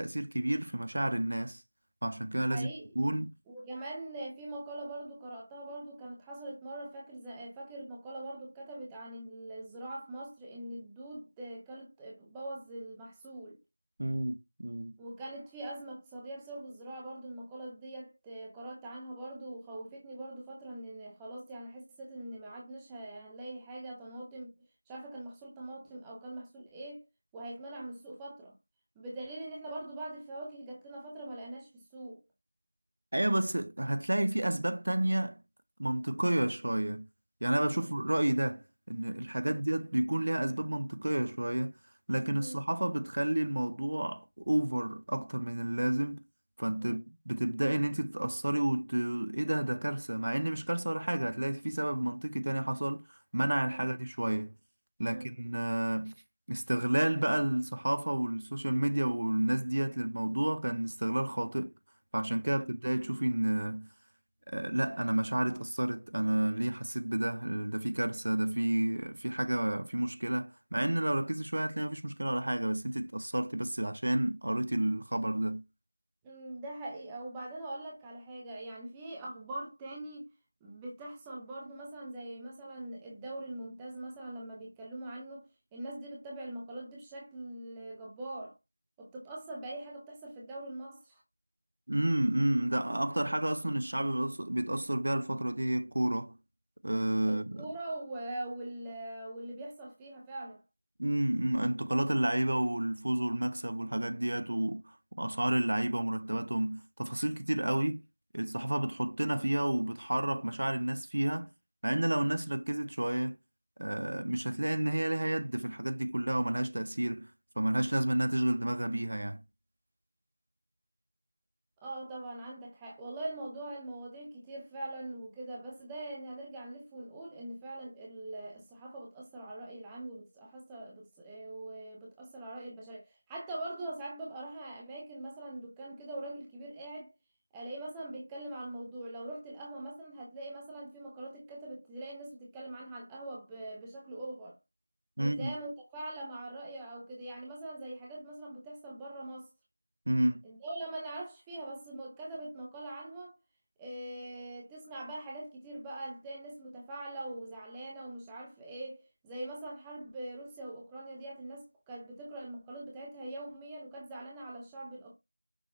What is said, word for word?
تأثير كبير في مشاعر الناس، فعشان كده لازم حقيقي. تكون. وكمان في مقالة برضو قرأتها برضو كانت حصلت مرة، فاكر ز- فاكر مقالة برضو اتكتبت عن الزراعة في مصر ان الدود كانت بوظ المحصول، مم. مم. وكانت في أزمة اقتصادية بسبب الزراعة. برضو المقالة ديت قرأت عنها برضو وخوفتني برضو فترة، ان خلاص يعني حسيت ان ما عدناش هنلاقي حاجة طماطم، مش عارفة كان محصول طماطم او كان محصول ايه، وهيتمنع من السوق فترة، بدليل ان احنا برضو بعد الفواكه جات لنا فترة ما لقيناش في السوق. ايوه، بس هتلاقي في اسباب تانية منطقية شوية. يعني انا بشوف رأيي ده ان الحاجات مم. ديت بيكون ليها اسباب منطقية شوية، لكن مم. الصحافة بتخلي الموضوع اوفر اكتر من اللازم. فانت مم. بتبدأي ان انت تتأثري وت... ايه ده ده كارثة، مع ان مش كارثة ولا حاجة. هتلاقي في سبب منطقي تاني حصل منع الحاجة مم. دي شوية. مم. لكن آه، استغلال بقى الصحافة والسوشيال ميديا والناس ديت للموضوع كان استغلال خاطئ. فعشان كده مم. بتبدأي تشوفي إن آه، لا، أنا مشاعري اتأثرت، أنا ليه حسيت بده، ده في كارثة، ده في في حاجة، في مشكلة. مع إن لو ركزتي شوية هتلاقي مفيش مشكلة ولا حاجة، بس أنت اتأثرتي بس عشان قريتي الخبر ده. مم. ده حقيقة. وبعدين هقول لك على حاجة، يعني في اخبار تاني بتحصل برضو، مثلا زي مثلا الدوري الممتاز مثلا لما بيتكلموا عنه، الناس دي بتتابع المقالات دي بشكل جبار، وبتتأثر بأي حاجة بتحصل في الدوري المصري. امم امم ده أكتر حاجة أصلا الشعب بيتأثر بيتأثر بيها الفترة دي هي الكورة. أه... الكورة و... وال... واللي بيحصل فيها فعلا. امم انتقالات اللعيبة والفوز والمكسب والحاجات ديت و... وأسعار اللعيبة ومرتباتهم، تفاصيل كتير قوي. الصحافة بتحطنا فيها وبتحرك مشاعر الناس فيها. مع إن لو الناس ركزت شوية آه، مش هتلاقي إن هي ليها يد في الحاجات دي كلها وملهاش تأثير، فملهاش لازمة إنها تشغل دماغها بيها يعني. اه طبعا عندك حق والله، الموضوع المواضيع كتير فعلا وكده، بس ده يعني هنرجع نلف ونقول ان فعلا ال- الصحافة بتأثر على الرأي العام، وبتأثر بتص... آه، وبتأثر على الرأي البشري. حتى برضو ساعات ببقى رايحة اماكن مثلا دكان كده وراجل كبير قاعد، الاقيه مثلا بيتكلم عن الموضوع. لو رحت القهوة مثلا هتلاقي مثلا في مقالات اتكتبت، تلاقي الناس بتتكلم عنها على القهوة ب... بشكل اوفر، وتلاقيها مم. متفاعلة مع الرأي او كده، يعني مثلا زي حاجات مثلا بتحصل بره مصر، مم. الدولة ما نعرفش فيها بس م- كتبت مقالة عنها. إيه تسمع بقى حاجات كتير بقى، تلاقي الناس متفاعلة وزعلانة ومش عارفة ايه، زي مثلا حرب روسيا وأوكرانيا ديت، الناس كانت بتقرأ المقالات بتاعتها يوميا وكانت زعلانة على الشعب الأوكراني.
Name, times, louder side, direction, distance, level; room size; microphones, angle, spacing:
voice 1, 0.0-1.6 2.0-2.7 3.0-3.3 14.0-14.9 33.1-35.4 35.8-37.1 37.4-41.8 42.1-46.2 46.6-54.5 55.0-56.1 56.5-61.7 62.1-63.9 64.5-75.6 91.9-96.3 96.8-97.6 101.0-108.0 108.3-111.5 111.8-113.4 113.8-117.3 117.6-119.4 145.2-145.5 150.1-150.4, right 1 dB, 55° right, 0.6 m, -31 dB
voice 2, 2.5-2.9 3.5-13.6 15.0-27.1 27.3-28.5 29.0-32.2 37.8-37.9 39.4-39.6 42.4-42.6 46.8-47.0 53.7-53.9 55.0-55.3 62.4-62.7 76.2-80.2 80.6-88.5 89.0-91.2 97.3-100.6 121.8-137.1 137.5-144.5 145.2-149.5 150.4-153.3 153.8-165.1, right 1 dB, 5° right, 0.6 m, -42 dB
6.2 x 3.1 x 2.7 m
figure-of-eight pair, 175°, 0 cm